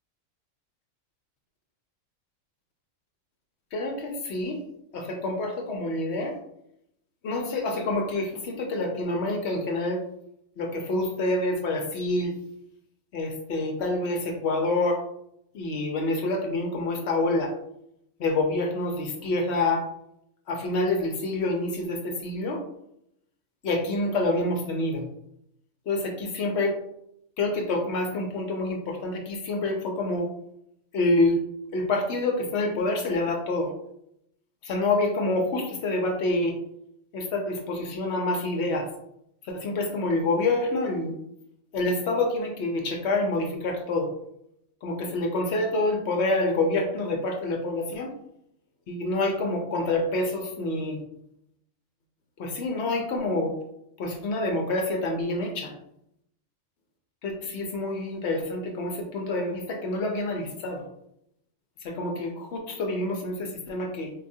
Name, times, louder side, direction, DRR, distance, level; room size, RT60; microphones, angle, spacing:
voice 1, 3.7-4.6 4.9-6.4 7.2-10.0 10.6-12.3 13.1-15.0 15.5-17.5 18.2-19.9 20.5-22.6 23.6-25.1 25.9-26.8 27.4-30.3 30.9-31.4 31.7-33.7 34.6-36.6 37.1-38.9 39.4-41.2 41.7-44.1 44.8-48.1 48.9-51.0 52.4-53.6 54.0-55.7 57.2-60.8 61.8-64.1, left 2 dB, 65° left, 3 dB, 0.8 m, -27 dB
4.0 x 2.3 x 2.6 m, 0.76 s
omnidirectional pair, 1.4 m